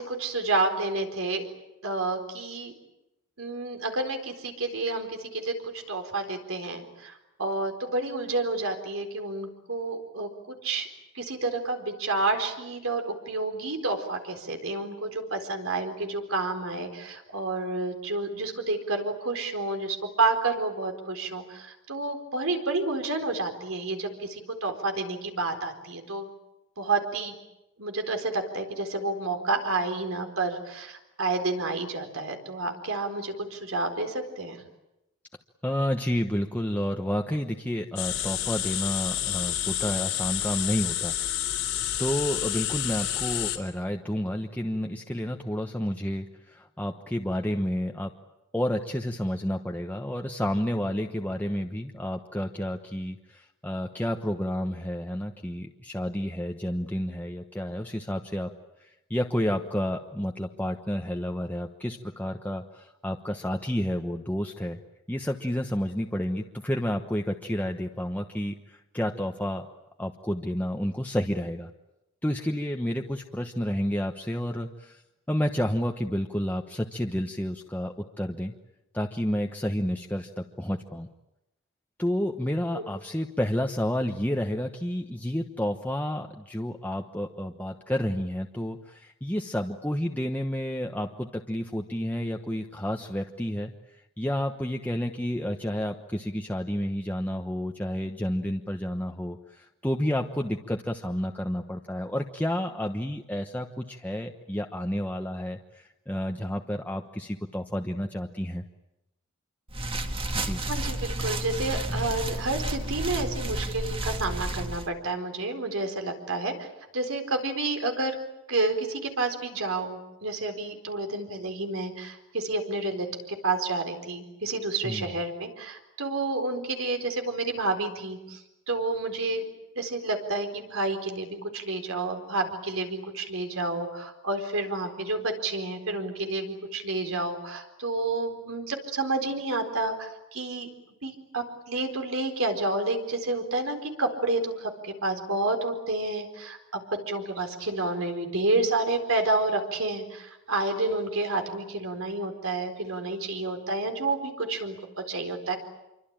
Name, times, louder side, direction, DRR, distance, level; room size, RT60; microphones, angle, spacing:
voice 1, 0.0-1.5 1.8-2.7 3.4-10.9 11.1-26.3 26.8-27.4 27.8-34.6 82.7-82.8 110.6-118.2 118.5-128.4 128.7-129.4 129.8-140.7 141.0-155.6, right 2 dB, 85° right, 6 dB, 4.2 m, -30 dB
voice 2, 35.6-41.1 42.0-48.1 48.5-58.5 58.8-64.8 65.1-69.7 70.0-71.7 72.2-75.0 75.3-78.5 78.9-81.1 82.0-93.7 94.2-108.6 110.3-110.6 124.8-125.2, equal, 10° left, 2 dB, 1.1 m, -30 dB
sound 1, 38.0-43.6, left 12 dB, 90° left, 3.4 m, -29 dB
sound 2, 109.7-114.9, right 1 dB, 25° right, 1.8 m, -31 dB
26.5 x 24.5 x 8.9 m, 0.92 s
head